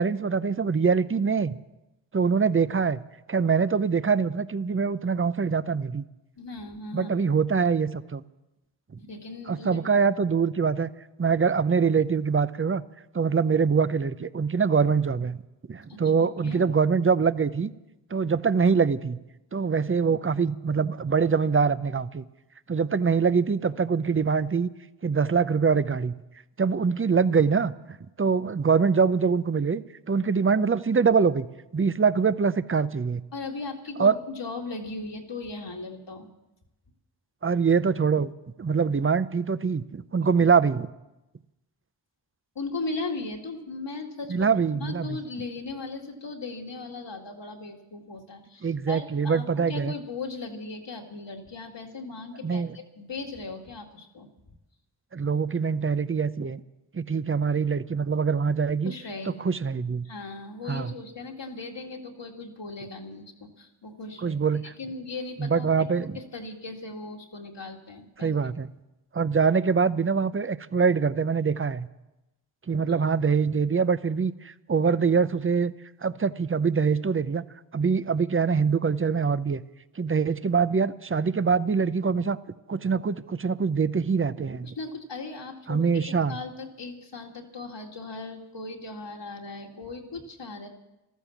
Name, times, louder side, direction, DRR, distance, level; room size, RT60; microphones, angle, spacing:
voice 1, 0.0-1.6 2.1-3.0 3.3-6.0 6.9-8.2 9.5-10.9 11.2-12.8 13.1-15.4 15.7-17.7 18.1-19.2 19.5-22.2 22.7-24.7 25.0-26.1 26.6-27.7 28.2-31.5 31.7-33.2 34.0-34.2 37.4-38.3 38.6-40.9 44.3-45.2 48.6-49.9 52.4-52.8 55.1-56.6 56.9-58.9 59.3-60.1 60.7-60.9 64.2-64.7 65.4-66.2 68.2-68.7 69.1-71.9 72.7-75.7 76.0-77.4 77.7-79.6 80.0-82.4 82.7-84.7 85.7-86.4, right 5 dB, 30° right, 15 dB, 0.6 m, -24 dB
voice 2, 6.4-7.1 9.0-9.8 15.9-16.6 33.3-36.3 42.6-54.3 58.8-59.6 60.0-64.4 64.8-65.7 66.0-68.3 84.6-90.7, left 3 dB, 70° left, 1 dB, 2.2 m, -38 dB
14.0 x 14.0 x 7.1 m, 0.95 s
wide cardioid pair, 65°, 45 cm